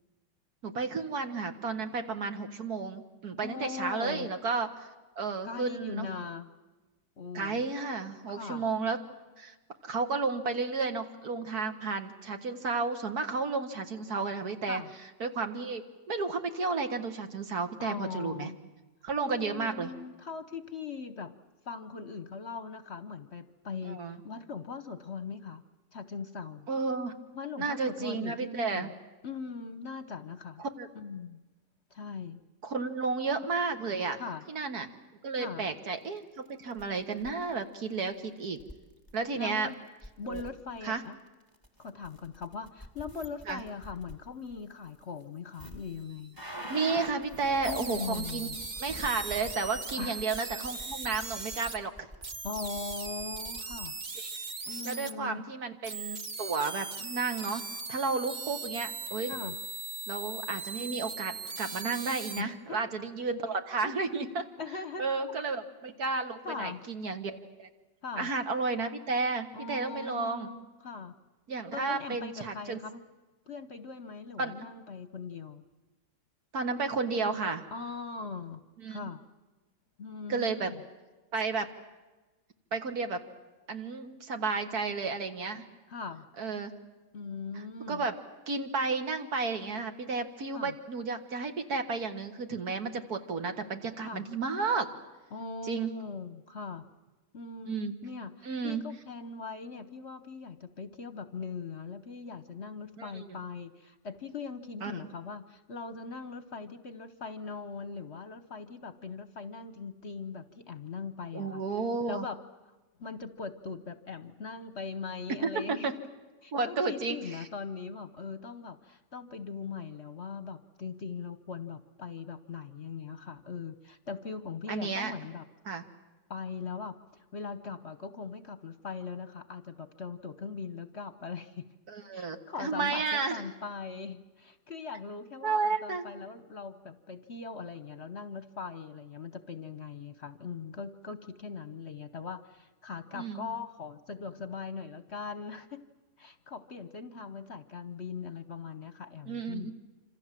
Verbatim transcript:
หนูไปครึ่งวันค่ะตอนนั้นไปประมาณหกชั่วโมงหนูไปตั้งแต่เช้าเลยแล้วก็เออใกล้ขึ้นเนาะอยู่นะโอ้ไกด์ค่ะหกชั่วโมงค่ะแล้วเขาก็ลงไปเรื่อยๆเนาะลงทางผ่านฉะเชิงเทราส่วนมากเขาลงฉะเชิงเทรากันค่ะพี่แต่ค่ะด้วยความที่ไม่รู้เขาไปเที่ยวอะไรกันตรงฉะเชิงเทราพี่อ๋แต่พอจะรู้ไหมอเขาลงกันเยอะมากเลยเท่าที่พี่แบบฟังคนอื่นเขาเล่านะคะเหมือนไปไปอ๋อวัดหลวงพ่อโสธรไหมคะฉะเชิงเทราเออวัดหลวงพ่อโสธน่าจะจริงรอยู่ที่นะพี่แต่อืมน่าจะนะคะคน อืมใช่คนลงเยอะมากเลยอ่ะค่ะที่นั่นอ่ะก็เลยค่ะแปลกใจเอ๊ะเขาไปทำอะไรกันนะแบบคิดแล้วคิดอีกแล้วทีแล้วเนี้ยหนูบนรถไฟคะอะคะขอถามก่อนครับว่าแล้วบนรถไฟอะค่ะค่ะเหมือนเขามีขายของไหมคะหรือยังไงมีค่ะพี่แต่โอ้โหของกินไม่ขาดเลยแต่ว่ากินอย่างเดียวนะแต่ห้องห้องน้ำหนูไม่กล้าไปหรอกอ๋อค่ะอืแล้วด้วยความที่มมันเป็นตั๋วแบบนั่งเนาะถ้าเราลุกปุ๊บอย่างเงี้ยโอ๊ยค่ะเราอาจจะไม่มีโอกาสกลับมานั่งได้อีกนะเราอาจจะได้ยืนตลอดทางอะไรอย่างเงี้ยเออก็เลยแบบไม่กล้าลุกไปค่ะไหนกินอย่างเดียว ค่ะอาหารอร่อยนะพี่แต่อ๋พี่แต่ต้องไปลอองค่ะอย่างถ้าเป็นแล้วคุณแอมไปกับฉะเชิงใครครับเพื่อนไปด้วยไหมหรือตอนว่านั่งไปคนเดียวตอนนั้นไปคนเดียวค่ะอ๋ออืค่ะมอืก็เลยแบบมไปแบบไปคนเดียวแบบอันสบายใจเลยอะไรเงี้ยค่ะเอออืมก็แบบกินไปนั่งไปอะไรเงี้ยค่ะพี่แต่ฟิลค่ะว่าหนูอยากจะให้พี่แต่ไปอย่างหนึ่งคือถึงแม้มันจะปวดตูดนะแต่บรรยากาศค่ะ มันดีมากอ๋จริงอค่ะอืมอืมเนี่ยอืมพี่ก็แพลนไว้เนี่ยพี่ว่าพี่อยากจะไปเที่ยวแบบเหนือแล้วพี่อยากจะนั่งรถไฟอืไปมแต่พี่ก็ยังคิดอยู่นะคะอ่าว่าเราจะนั่งรถไฟที่เป็นรถไฟนอนหรือว่ารถไฟที่แบบเป็นรถไฟนั่งจริงๆแบบที่แอมนั่งไปโอ้อะค่ะแล้วแบบมันจะปวดตูดแบบแอมนั่งไปไหมอะไรอย่างเงี้ย ปว ดตูดจริง ก็คิดอยู่นะตอนนี้แบบเออต้องแบบต้องไปดูใหม่แล้วว่าแบบจริงๆเราควรแบบไปแบบไหนอย่างเงี้ยค่ะเออ แต่ฟิลของพี่อะก็อันเนี้ยเหมือนแบบค่ะไปแล้วแบบเวลากลับอ่ะก็คงไม่กลับรถไฟแล้วนะคะอาจจะแบบจองตั๋วเครื่องบินแล้วกลับอะไรอย่างเงี้ย เออ ขอทำไมสัมผัสอ่ะแค่การไปคืออยากรู้แค่ทำไมว่าเออตอนไปแล้วอ่ะเราแบบไปเที่ยวอะไรอย่างเงี้ยแล้วนั่งรถไฟอะไรอย่างเงี้ยมันจะเป็นยังไงอะค่ะอืมก็ก็คิดแค่นั้นอะไรเงี้ยแต่ว่าขากลับก็อืมขอสะดวกสบายหน่อยแล้วกันขอเปลี่ยนเส้นทางมาจ่ายการบินอะไรประมาณเนี้ยค่ะแอมอืมอืม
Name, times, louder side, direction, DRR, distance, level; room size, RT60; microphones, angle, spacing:
voice 1, 0.6-4.9 5.2-6.1 7.3-9.0 9.4-9.6 9.8-14.8 15.2-18.5 19.0-19.9 23.9-24.2 26.7-27.1 27.6-28.9 30.6-30.9 32.6-34.2 34.5-34.9 35.2-38.6 39.1-39.7 40.3-40.4 40.8-41.0 43.5-43.6 46.4-48.5 48.8-51.9 54.2-54.3 54.8-57.6 57.9-59.3 60.1-64.4 65.0-67.7 68.2-70.5 71.5-72.8 74.4-74.5 76.5-77.6 78.8-79.0 80.3-80.7 81.3-81.7 82.7-83.2 83.7-85.6 86.4-86.7 87.9-88.2 88.5-94.9 95.6-95.9 97.7-97.9 98.4-98.8 103.0-103.4 104.8-104.9 111.3-112.3 115.7-115.9 116.5-117.2 124.7-125.1 125.7-125.8 131.9-133.4 135.4-136.1 143.1-143.5 149.3-149.7, right 4 dB, 65° right, 7 dB, 2.2 m, -32 dB
voice 2, 3.4-4.3 5.4-6.5 7.2-7.6 8.3-8.6 14.7-14.9 17.8-18.6 19.3-21.3 21.7-25.6 25.9-26.7 27.3-28.9 29.2-30.6 30.9-31.4 31.9-32.4 34.2-34.4 35.4-35.7 39.3-39.8 40.2-41.2 41.8-46.4 47.6-48.6 50.0-50.3 52.4-53.9 54.7-55.4 59.3-59.6 62.4-62.8 63.8-64.1 64.6-65.0 66.4-66.8 68.0-68.3 69.5-71.1 71.7-73.0 73.5-75.6 77.7-78.6 78.9-79.2 80.0-80.8 85.9-86.3 87.1-88.1 90.5-90.7 94.0-94.3 95.3-96.8 97.3-111.6 112.0-112.4 113.0-115.9 116.4-125.4 126.3-131.6 132.1-145.8 146.2-149.7, left 5 dB, 45° left, 11 dB, 1.1 m, -40 dB
sound 1, 36.5-36.9 37.1-37.4 38.1-38.2 38.4-39.1 39.4-39.5 39.7-39.8 40.0-45.2 45.5-53.9, equal, 10° right, 1.7 m, -46 dB
sound 2, 47.6-51.8 52.2-55.1 55.8-62.4, right 4 dB, 30° right, 1.0 m, -39 dB
27.0 x 26.5 x 7.6 m, 1.2 s
omnidirectional pair, 1.8 m